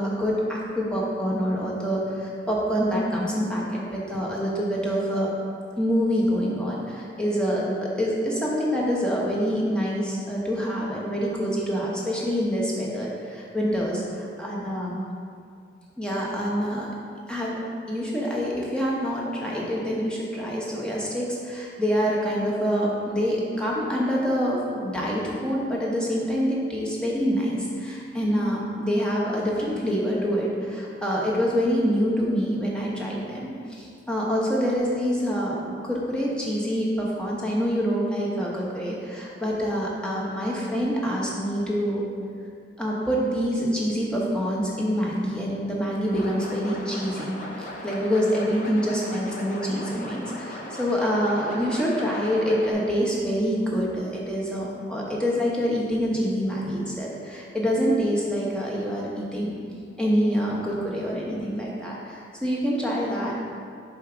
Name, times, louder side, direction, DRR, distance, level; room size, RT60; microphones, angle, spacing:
voice 1, 0.0-5.3 5.8-14.9 16.0-16.9 17.3-17.6 17.9-42.1 42.8-47.3 47.6-59.5 60.0-63.3, equal, 5° left, -4 dB, 0.9 m, -26 dB
sound 1, 46.1-52.7, left 1 dB, 45° left, 0.7 m, -38 dB
6.9 x 3.5 x 4.9 m, 2.3 s
head